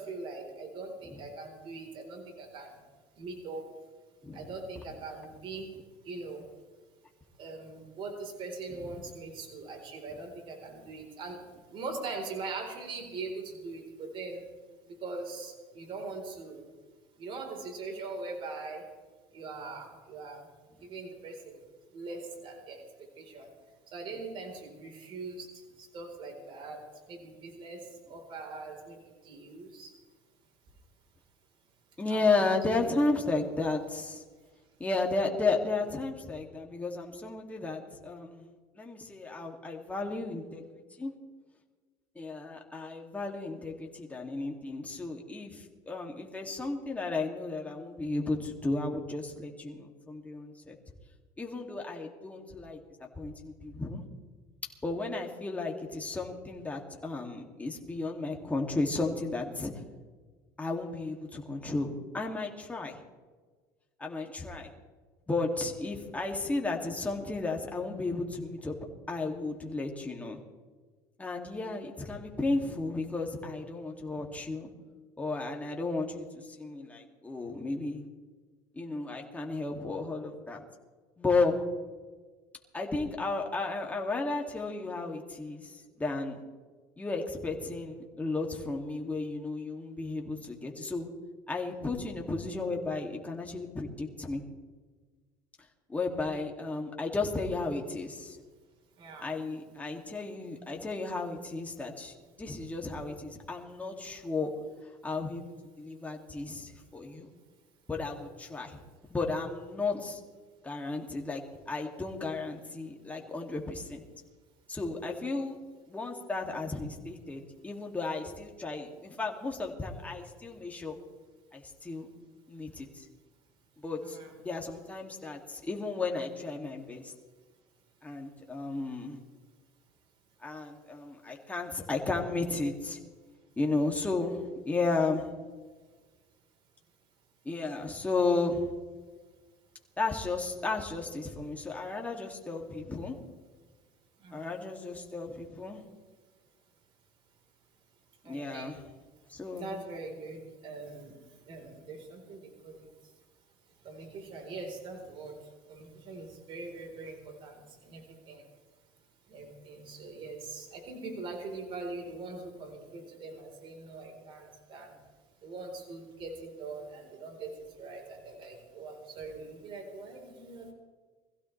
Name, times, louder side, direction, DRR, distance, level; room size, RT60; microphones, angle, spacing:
voice 1, 0.0-2.7 3.2-3.6 4.3-5.7 6.0-6.4 7.4-11.4 11.7-14.4 15.0-16.6 17.2-18.8 19.3-20.4 20.8-21.6 21.9-22.8 23.2-23.5 23.9-25.5 25.8-26.8 27.1-27.8 28.1-29.0 29.2-29.9 32.1-32.5 99.0-99.3 124.0-124.3 144.2-144.6 148.2-148.7 149.5-151.1 151.5-152.9 153.8-155.3 155.7-158.4 159.3-164.9 165.4-170.7, right 3 dB, 50° right, 2 dB, 4.2 m, -42 dB
voice 2, 32.0-34.2 34.8-38.5 38.8-40.7 41.0-41.1 42.2-50.8 51.4-54.0 54.8-59.7 60.6-63.0 64.0-64.7 65.3-68.8 69.1-70.4 71.2-74.7 75.2-78.1 78.7-80.6 81.2-81.6 82.7-86.4 87.0-91.1 91.5-94.4 95.9-98.4 99.2-102.1 102.4-104.5 105.0-107.3 107.9-108.8 109.1-110.2 110.6-114.0 114.7-115.5 115.9-121.0 121.5-122.1 122.5-123.0 123.8-124.2 124.4-127.1 128.0-129.2 130.4-133.0 133.6-135.3 137.4-138.7 140.0-143.2 144.3-145.8 148.3-148.8 149.3-149.7, left 3 dB, 15° left, 1 dB, 2.5 m, -33 dB
22.5 x 16.0 x 3.4 m, 1.4 s
supercardioid pair, 95°, 11 cm